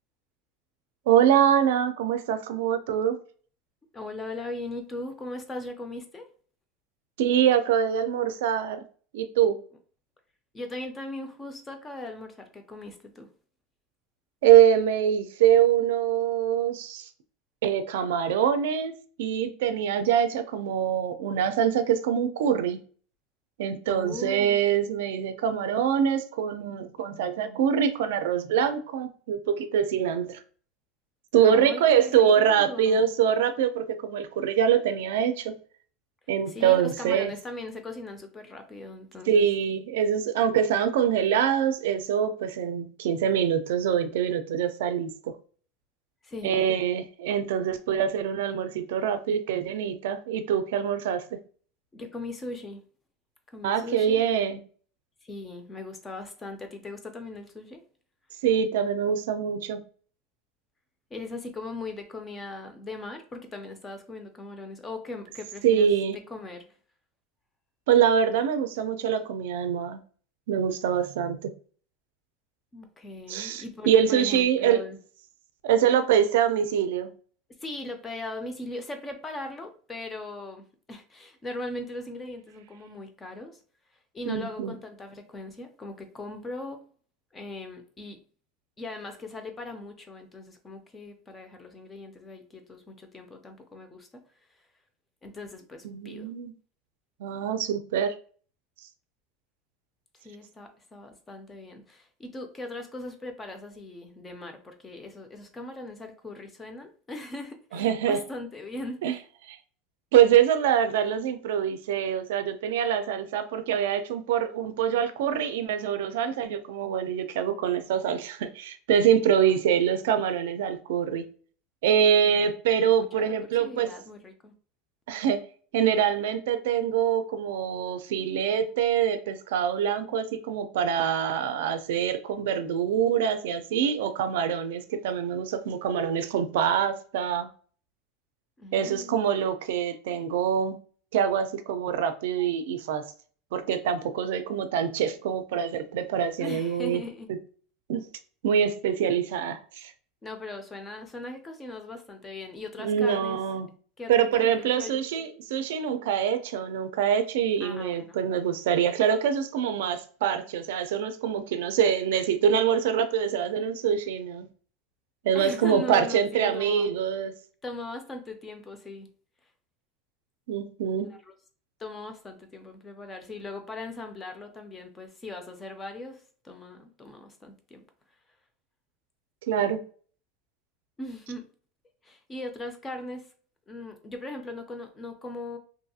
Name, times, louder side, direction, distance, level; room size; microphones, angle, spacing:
voice 1, 1.1-3.2 7.2-8.8 9.1-9.6 14.4-17.1 17.6-22.8 23.6-30.4 31.3-35.5 36.3-37.3 39.3-45.4 46.4-51.4 53.6-54.6 58.4-59.8 65.6-66.2 67.9-70.0 70.5-71.5 73.3-74.8 75.6-77.1 84.3-84.7 95.8-96.5 97.2-98.2 107.7-108.2 109.0-109.1 109.5-109.6 110.1-121.3 121.8-123.9 125.1-125.4 125.7-137.5 138.7-140.8 141.1-143.0 143.5-147.0 147.9-148.0 148.4-149.9 152.8-153.7 154.1-164.5 165.2-167.3 170.5-171.1 179.5-179.8, right 8 dB, 90° right, 0.4 m, -24 dB
voice 2, 3.9-6.3 10.5-13.3 23.9-24.7 31.4-33.1 36.5-39.5 46.2-46.6 51.9-52.9 53.5-54.2 55.2-57.8 61.1-66.7 72.7-75.0 77.6-83.6 84.1-86.8 87.3-88.2 88.8-94.2 95.2-96.3 100.2-109.2 119.5-119.6 122.2-122.5 123.0-124.5 138.6-139.2 146.4-147.3 150.2-153.4 154.0-155.0 157.6-158.2 165.3-166.9 167.6-169.1 171.2-171.3 171.8-177.8 181.0-181.5 182.0-183.3 183.7-185.6, left 2 dB, 10° left, 0.3 m, -39 dB
2.6 x 2.3 x 2.7 m
supercardioid pair, 175°, 0 cm